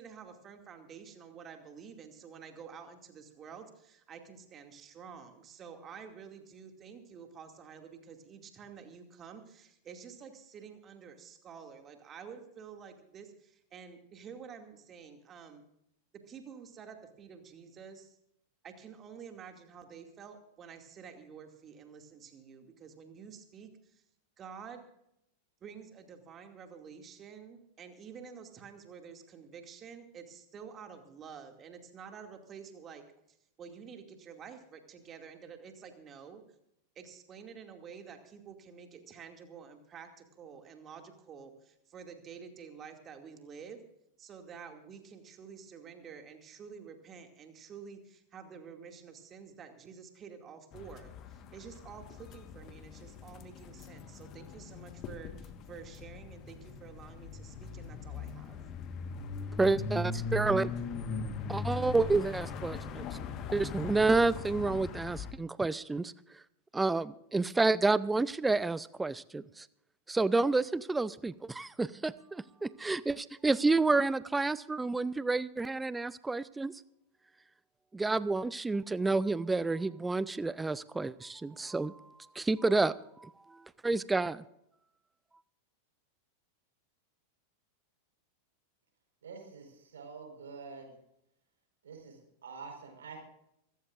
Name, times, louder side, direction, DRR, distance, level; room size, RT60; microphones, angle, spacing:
voice 1, 0.0-15.6 16.3-18.2 18.6-24.0 24.4-24.8 25.6-36.4 37.0-43.8 44.2-58.6, right 6 dB, 25° right, 5 dB, 2.4 m, -50 dB
sound 1, 50.7-65.3, left 4 dB, 35° left, 1.5 m, -40 dB
voice 2, 59.6-60.7 61.5-63.1 63.5-66.1 66.7-69.7 70.1-76.7 77.9-82.0 82.4-84.4, right 3 dB, 10° right, 19 dB, 0.5 m, -29 dB
voice 3, 89.2-90.9 91.8-93.2, right 5 dB, 65° right, 3 dB, 4.9 m, -47 dB
26.0 x 15.0 x 2.6 m, 0.79 s
figure-of-eight pair, 90°, 0 cm